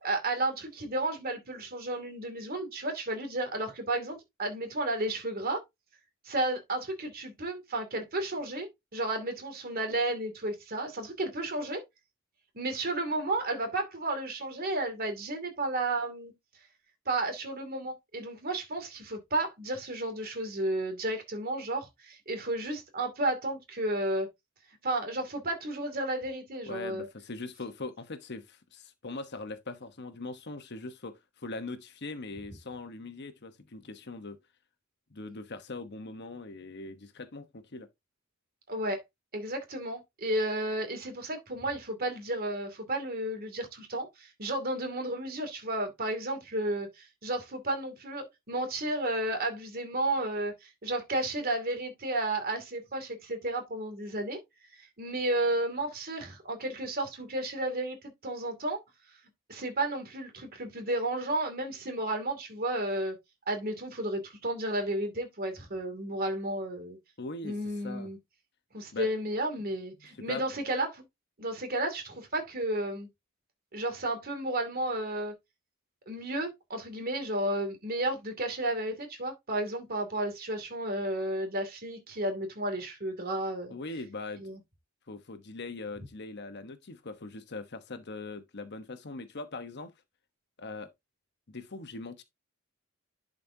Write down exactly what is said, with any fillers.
Euh, elle a un truc qui dérange, mais elle peut le changer en une demi-seconde, tu vois, tu vas lui dire. Alors que par exemple, admettons, elle a les cheveux gras, c'est un, un truc que tu peux, enfin, qu'elle peut changer, genre admettons son haleine et tout, et cetera. C'est un truc qu'elle peut changer, mais sur le moment, elle va pas pouvoir le changer, et elle va être gênée par la, par, sur le moment. Et donc moi, je pense qu'il faut pas dire ce genre de choses euh, directement, genre, il faut juste un peu attendre que, euh, enfin, genre, faut pas toujours dire la vérité, genre. Ouais, bah, euh, faut- c'est juste, faut, faut- en fait, c'est, c'est- pour moi, ça relève pas forcément du mensonge, c'est juste, faut, faut la notifier, mais sans l'humilier, tu vois, c'est qu'une question de, de, de faire ça au bon moment et discrètement, tranquille. Ouais, exactement. Et, euh, et c'est pour ça que pour moi, il faut pas le dire, euh, faut pas le, le dire tout le temps. Genre dans de moindres mesures, tu vois. Par exemple, euh, genre faut pas non plus mentir euh, abusément, euh, genre cacher la vérité à, à ses proches, et cetera pendant des années. Mais euh, mentir en quelque sorte ou cacher la vérité de temps en temps, c'est pas non plus le truc le plus dérangeant, même si moralement, tu vois, euh, admettons, faudrait tout le temps dire la vérité pour être euh, moralement euh, Oui, c'est ça. hmm, Bah, considéré meilleur, mais, je sais mais dans pas. ces cas-là, dans ces cas-là, tu trouves pas que euh, genre c'est un peu moralement euh, mieux, entre guillemets, genre euh, meilleur de cacher la vérité, tu vois? Par exemple, par rapport à la situation euh, de la fille qui, admettons, a les cheveux gras. euh, Oui, bah, et- d- faut, faut delay, euh, delay la, la notif, quoi. Faut juste euh, faire ça de, de la bonne façon. Mais tu vois, par exemple, euh, des fois où j'ai menti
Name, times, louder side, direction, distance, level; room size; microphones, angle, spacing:
voice 1, 0.0-5.6 6.2-11.8 12.5-16.3 17.1-24.3 24.8-27.1 38.7-39.0 39.3-54.4 54.8-58.0 58.2-58.8 59.5-63.2 63.5-67.0 67.4-68.2 68.7-71.0 71.4-73.1 73.7-75.3 76.1-83.7 84.4-84.6, right 1 dB, 45° right, 2.5 m, -32 dB
voice 2, 26.7-34.4 35.1-37.9 67.2-68.1 68.9-69.1 70.0-70.4 83.7-84.4 85.1-89.9 90.6-90.9 91.5-92.2, left 3 dB, 55° left, 1.0 m, -41 dB
11.0 x 5.2 x 2.7 m
head